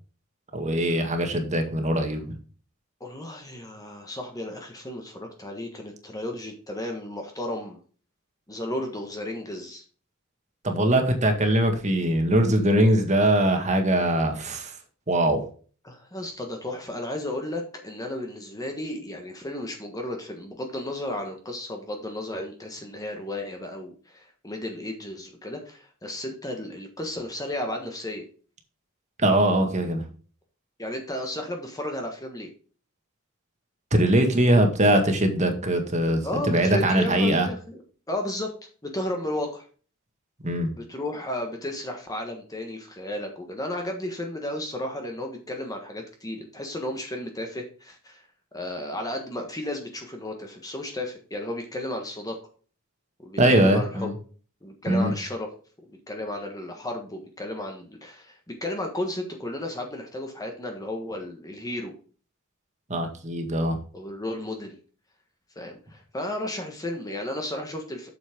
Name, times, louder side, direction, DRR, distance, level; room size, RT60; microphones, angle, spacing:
voice 1, 0.5-2.4 10.6-14.7 15.1-15.4 29.2-30.0 33.9-37.5 40.4-40.7 53.4-54.1 54.9-55.1 62.9-63.8, right 1 dB, 35° right, 4 dB, 1.8 m, -22 dB
voice 2, 3.0-7.8 8.5-9.8 15.8-28.2 30.8-32.5 36.2-37.8 38.1-38.5 38.8-39.6 40.8-48.3 48.5-52.4 53.2-54.1 54.6-55.5 56.1-61.9 63.9-64.8 65.5-68.1, left 1 dB, 15° left, 3 dB, 1.4 m, -33 dB
8.2 x 7.1 x 3.6 m, 0.40 s
head